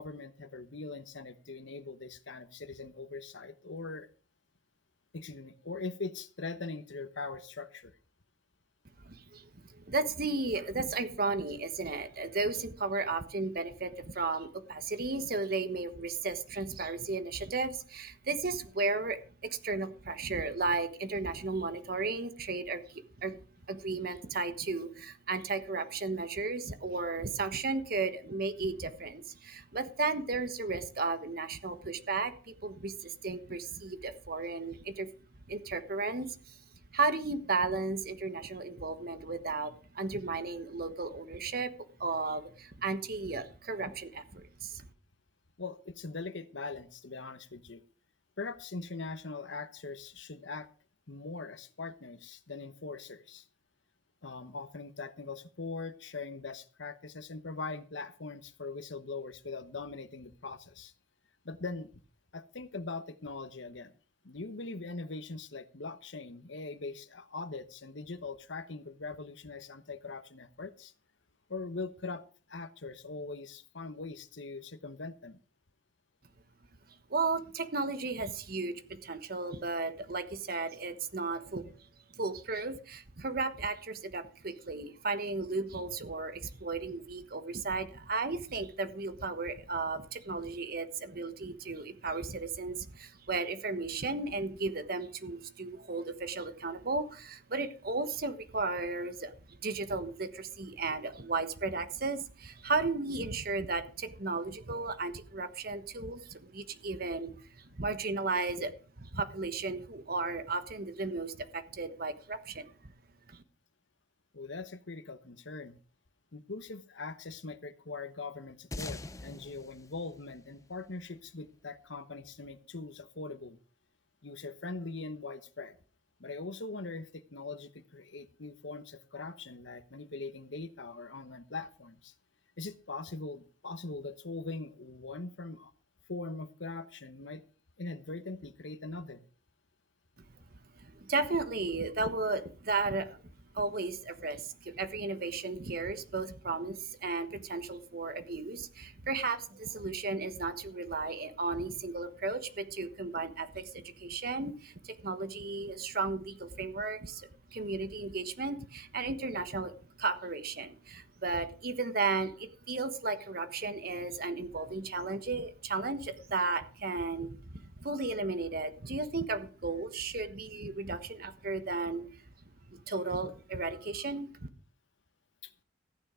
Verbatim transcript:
government have a real incentive to enable this kind of citizen oversight, or excuse me, or if it's threatening to their power structure. That's the that's irony, isn't it? Those in power often benefit from opacity, so they may resist transparency initiatives. This is where external pressure, like international monitoring, trade arg- ar- agreement tied to anti-corruption measures, or sanction, could make a difference. But then there's a risk of national pushback, people resisting perceived foreign inter- interference. How do you balance international involvement without undermining local ownership of anti corruption efforts? Well, it's a delicate balance, to be honest with you. Perhaps international actors should act more as partners than enforcers, um, offering technical support, sharing best practices, and providing platforms for whistleblowers without dominating the process. But then I think about technology again. Do you believe innovations like blockchain, A I based audits, and digital tracking could revolutionize anti corruption efforts? Or will corrupt actors always find ways to circumvent them? Well, technology has huge potential, but like you said, it's not full, foolproof. Corrupt actors adapt quickly, finding loopholes or exploiting weak oversight. I think the real power of technology is its ability to empower citizens with information and give them tools to hold officials accountable. But it also requires digital literacy and widespread access. How do we ensure that technological anti-corruption tools reach even marginalized population who are often the most affected by corruption? Well, that's a critical concern. Inclusive access might require government support, N G O involvement, and partnerships with tech companies to make tools affordable, user friendly, and widespread. But I also wonder if technology could create new forms of corruption like manipulating data or online platforms. Is it possible possible that solving one from form of corruption might inadvertently create another? Definitely, that would that always a risk. Every innovation carries both promise and potential for abuse. Perhaps the solution is not to rely on a single approach, but to combine ethics education, technology, strong legal frameworks, community engagement, and international cooperation. But even then, it feels like corruption is an evolving challenge, challenge that can fully eliminated. Do you think our goal should be reduction after than total eradication?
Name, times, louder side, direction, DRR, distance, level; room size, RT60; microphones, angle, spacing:
voice 1, 0.0-4.1 5.1-7.9 45.6-47.8 48.4-50.7 51.1-53.5 54.2-60.9 61.4-61.9 62.3-63.9 64.2-70.9 71.5-72.2 72.5-75.4 114.3-115.8 116.3-123.6 124.2-125.8 126.2-132.1 132.6-135.7 136.1-137.4 137.8-139.2 175.4-175.6, left 3 dB, 75° left, 11 dB, 1.1 m, -41 dB
voice 2, 9.0-23.4 23.7-35.1 35.5-36.6 36.9-41.7 42.0-44.9 77.1-81.7 82.1-112.7 113.3-113.4 140.8-143.2 143.5-172.2 172.7-174.5, right 3 dB, 50° right, 10 dB, 1.2 m, -34 dB
sound 1, 118.7-121.5, left 2 dB, 15° left, 0.5 m, -44 dB
14.5 x 9.3 x 5.0 m, 0.39 s
head